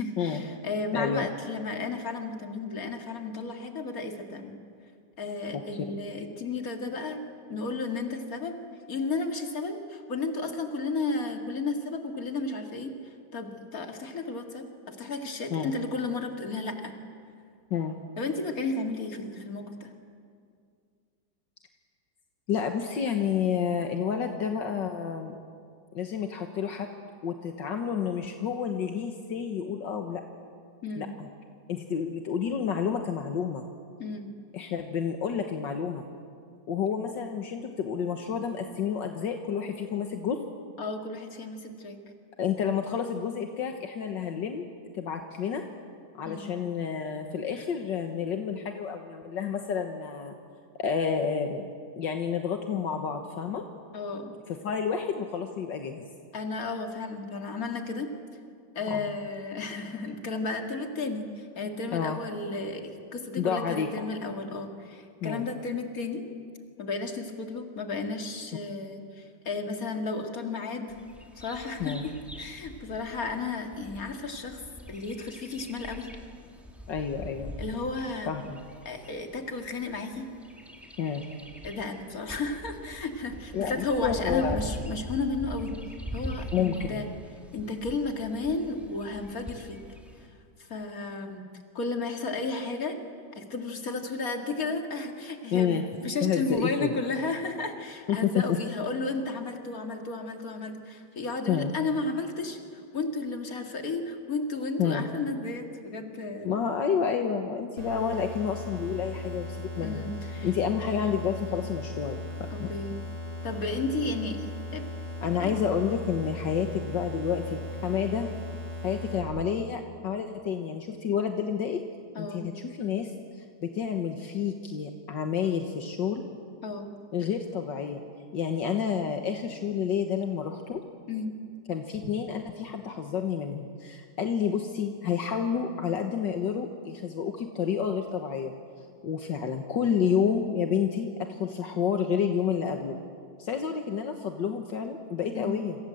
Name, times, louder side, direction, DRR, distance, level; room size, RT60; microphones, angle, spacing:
voice 1, 0.0-4.5 5.2-7.2 7.5-8.6 8.9-16.9 18.2-19.9 30.8-31.1 34.0-34.3 40.8-42.0 46.2-46.5 53.9-54.4 56.3-58.1 58.7-66.2 66.8-70.9 71.4-74.6 74.9-76.1 77.6-78.3 78.8-80.3 81.6-85.7 86.1-87.1 87.5-89.8 90.6-91.5 91.7-93.0 93.3-106.5 109.8-110.5 112.5-113.0 113.4-114.9 115.4-115.5 122.1-122.5 126.6-126.9 131.1-131.3 145.3-145.6, left 3 dB, 50° left, 4 dB, 2.7 m, -33 dB
voice 2, 0.9-1.3 5.5-5.9 15.5-15.7 17.7-17.9 22.5-25.4 25.9-26.9 27.2-30.2 31.0-31.3 31.7-33.6 34.5-36.1 36.7-40.4 42.4-44.7 44.9-45.6 46.1-50.3 50.8-51.7 52.0-53.6 54.5-56.1 58.9-59.1 61.9-62.2 63.4-64.1 65.2-65.4 71.8-72.1 76.9-77.5 78.3-78.6 81.0-81.3 83.5-84.6 86.5-87.1 95.5-95.8 96.2-97.0 98.1-98.4 101.5-101.7 104.8-105.0 106.4-110.0 110.4-112.2 112.6-112.7 115.2-118.3 118.8-121.8 122.2-126.2 127.1-128.0 128.3-130.8 131.7-138.5 139.0-143.0 143.4-145.8, left 7 dB, 75° left, 5 dB, 2.0 m, -29 dB
Bird vocalization bird call bird song, 70.9-90.3, equal, ahead, 2.9 m, -43 dB
sound 1, 107.8-119.2, left 2 dB, 70° right, 6.3 m, -38 dB
27.0 x 26.0 x 7.9 m, 2.2 s
omnidirectional pair, 2.0 m